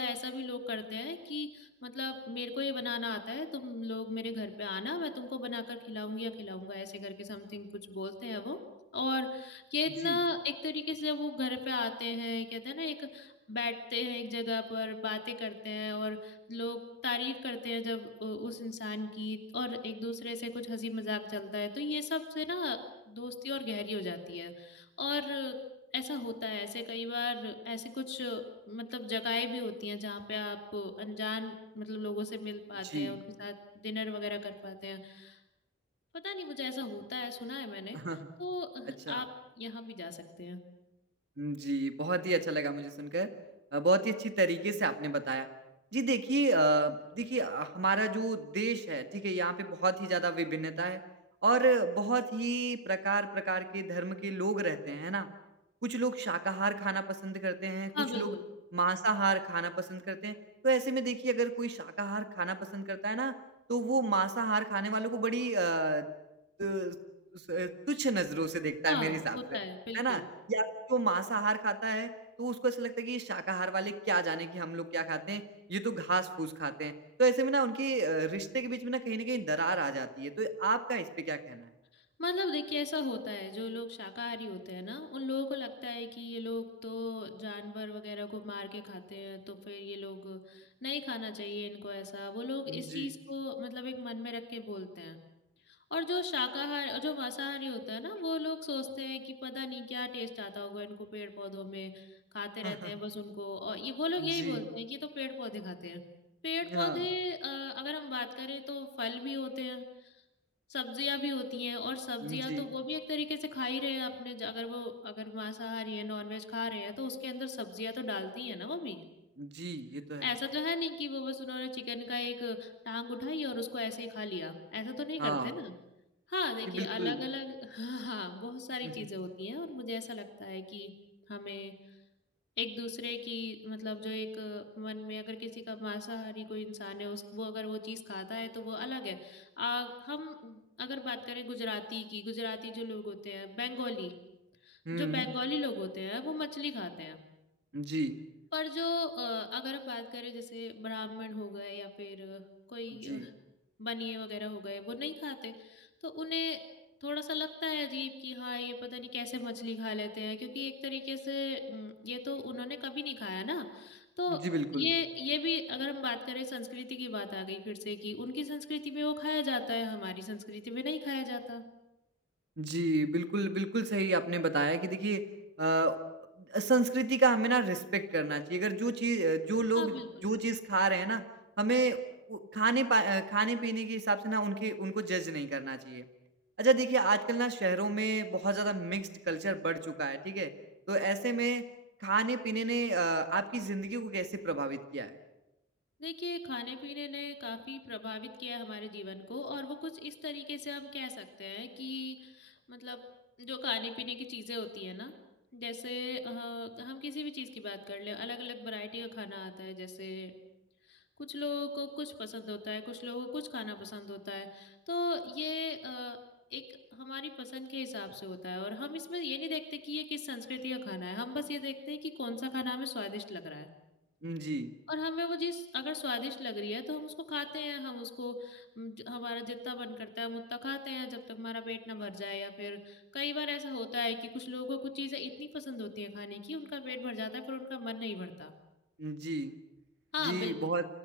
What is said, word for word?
ऐसा भी लोग करते हैं कि मतलब मेरे को ये बनाना आता है, तुम लोग मेरे घर पे आना, मैं तुमको बनाकर खिलाऊँगी या खिलाऊँगा, ऐसे करके समथिंग कुछ बोलते हैं वो। और ये इतना जी, एक तरीके से जब वो घर पे आते हैं, कहते हैं ना एक बैठते हैं एक जगह पर, बातें करते हैं और लोग तारीफ़ करते हैं जब उ उस इंसान की और एक-दूसरे से कुछ हँसी-मज़ाक चलता है, तो ये सब से ना दोस्ती और गहरी हो जाती है। और ऐसा होता है, ऐसे कई बार ऐसे कुछ मतलब जगहें भी होती हैं जहाँ पे आप अनजान मतलब लोगों से मिल पाते हैं, जी। उनके साथ डिनर वगैरह कर पाते हैं। पता नहीं मुझे ऐसा होता है, सुना है मैंने, तो अह, अच्छा। आप यहाँ भी जा सकते हैं। उम, जी, बहुत ही अच्छा लगा मुझे सुनकर। अ, बहुत ही अच्छी तरीके से आपने बताया। जी देखिए अ, देखिए अ, हमारा जो देश है, ठीक है? यहाँ पे बहुत ही ज़्यादा विभिन्नता है और बहुत ही प्रकार-प्रकार के धर्म के लोग रहते हैं, है ना? कुछ लोग शाकाहार खाना पसंद करते हैं, हाँ, कुछ लोग बिल्कुल। मांसाहार खाना पसंद करते हैं। तो ऐसे में देखिए अगर कोई शाकाहार खाना पसंद करता है ना, तो वो मांसाहार खाने वालों को बड़ी अ, त स तुच्छ नज़रों से देखता है मेरे हाँ, हिसाब से, होता है, है ना? बिल्कुल। या जो मांसाहार खाता है, तो उसको ऐसा लगता है कि ये शाकाहार वाले क्या जाने कि हम लोग क्या खाते हैं, ये तो घास-फूस खाते हैं। तो ऐसे में ना उनके अ, रिश्ते के बीच में ना कहीं न कहीं दरार आ जाती है। तो आपका इस पे क्या कहना है? मतलब देखिए ऐसा होता है, जो लोग शाकाहारी होते हैं ना, उन लोगों को लगता है कि ये लोग तो जानवर वगैरह को मार के खाते हैं, तो फिर ये लोग नहीं खाना चाहिए इनको ऐसा। वो लोग इस जी। चीज़ को मतलब एक मन में रख के बोलते हैं। और जो शाकाहार जो मांसाहारी होता है ना, वो लोग सोचते हैं कि पता नहीं क्या टेस्ट आता होगा इनको पेड़-पौधों में, खाते रहते हैं बस उनको और ये वो लोग यही जी। बोलते हैं कि ये तो पेड़-पौधे खाते हैं। पेड़-पौधे हाँ। अ, अगर हम बात करें तो फल भी होते हैं, सब्जियाँ भी होती हैं और सब्जियाँ जी। तो वो भी एक तरीके से खा ही रहे हैं अपने ज अगर वो अगर मांसाहारी है, नॉन-वेज खा रहे हैं, तो उसके अंदर सब्जियाँ तो डालती ही हैं ना वो भी। जी, ये तो है। ऐसा तो है नहीं कि वो बस उन्होंने चिकन का एक टाँग उठाई और उसको ऐसे ही खा लिया, ऐसा तो नहीं करते ना। हाँ। हाँ, जी, देखिए बिल्कुल। अलग-अलग हाँ, हाँ, बहुत सारी चीज़ें होती हैं और मुझे ऐसा लगता है कि हमें एक-दूसरे की मतलब जो एक मन में अगर किसी का मांसाहारी कोई इंसान है उस वो अगर वो चीज़ खाता है तो वो अलग है। अ, हम अगर बात करें गुजराती की, गुजराती जो लोग होते हैं, बंगाली, जो हुँ। बंगाली लोग होते हैं वो मछली खाते हैं। जी। पर जो अ, अगर हम बात करें जैसे ब्राह्मण हो गए या फिर कोई जी। अ, बनिए वगैरह हो गए, वो नहीं खाते। तो उन्हें थोड़ा-सा लगता है अजीब कि हाँ, ये पता नहीं कैसे मछली खा लेते हैं क्योंकि एक तरीके से उम, ये तो उन्होंने कभी नहीं खाया ना। तो जी, बिल्कुल। ये ये भी अगर हम बात करें संस्कृति की बात आ गई फिर से कि उनकी संस्कृति में वो खाया जाता है, हमारी संस्कृति में नहीं खाया जाता। जी, बिल्कुल, बिल्कुल सही आपने बताया कि देखिए अ, संस्कृति का हमें ना रिस्पेक्ट करना चाहिए। अगर जो चीज़ अ, जो हाँ, लोग बिल्कुल। जो चीज़ खा रहे हैं ना, हमें उ खाने पा अ, खाने-पीने के हिसाब से ना उनके उनको जज नहीं करना चाहिए। अच्छा देखिए, आजकल ना शहरों में बहुत ज़्यादा मिक्स्ड कल्चर बढ़ चुका है, ठीक है? तो ऐसे में खाने-पीने ने अ, आपकी ज़िंदगी को कैसे प्रभावित किया है? देखिए, खाने-पीने ने काफ़ी प्रभावित किया है हमारे जीवन को और वो कुछ इस तरीके से हम कह सकते हैं कि मतलब जो खाने-पीने की चीज़ें होती हैं ना, जैसे अ, हम किसी भी चीज़ की बात कर लें, अलग-अलग वैरायटी का खाना आता है। जैसे कुछ लोगों को कुछ पसंद होता है, कुछ लोगों को कुछ खाना पसंद होता है। तो ये अ, एक हमारी पसंद के हिसाब से होता है और हम इसमें ये नहीं देखते कि ये किस संस्कृति का खाना है। हम बस ये देखते हैं कि कौन-सा खाना हमें स्वादिष्ट लग रहा है। उम, जी। और हमें वो चीज़ अगर स्वादिष्ट लग रही है तो हम उसको खाते हैं, हम उसको उम, ज हमारा जितना मन करता है हम उतना खाते हैं जब तक हमारा पेट ना भर जाए या फिर कई बार ऐसा होता है कि कुछ लोगों को कुछ चीज़ें इतनी पसंद होती हैं खाने की, उनका पेट भर जाता है पर उनका मन नहीं भरता। जी। हाँ, जी, बिल्कुल। बहुत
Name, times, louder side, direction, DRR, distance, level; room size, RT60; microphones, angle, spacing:
voice 1, 0.0-8.6 8.9-22.8 23.1-25.6 25.9-35.4 36.1-38.0 38.4-39.3 39.6-40.6 57.9-58.4 68.9-70.3 82.2-95.2 95.9-102.1 102.3-106.0 106.4-109.8 110.7-119.0 120.2-125.7 126.3-130.9 131.3-131.7 132.6-144.1 144.7-147.2 148.5-152.4 152.7-153.3 153.8-156.6 157.0-164.4 164.7-171.6 179.7-180.3 196.0-203.0 203.4-205.1 205.5-210.3 210.9-211.0 211.3-216.2 216.5-216.6 216.9-223.7 224.9-238.5 240.1-240.8, left 3 dB, 65° left, 5 dB, 2.9 m, -37 dB
voice 2, 32.8-33.2 37.9-38.3 39.1-39.2 41.4-43.3 43.7-45.5 45.9-51.0 51.4-55.3 55.8-58.4 58.7-60.3 60.6-63.3 63.7-66.0 66.6-67.0 67.5-69.6 69.9-70.2 70.5-72.1 72.4-75.4 75.7-76.9 77.2-81.7 92.7-93.1 102.6-102.9 104.2-104.7 106.7-107.0 112.2-112.7 119.4-120.3 125.2-125.5 126.7-127.2 128.8-129.1 144.9-145.3 147.7-148.2 153.0-153.3 164.3-164.9 172.6-175.2 175.6-176.0 176.4-181.2 181.6-182.0 182.3-186.1 186.6-190.5 190.9-191.6 192.0-195.2 224.2-224.7 239.0-239.6 240.2-240.8, right 3 dB, 65° right, 8 dB, 1.8 m, -31 dB
29.5 x 25.5 x 6.4 m, 0.90 s
head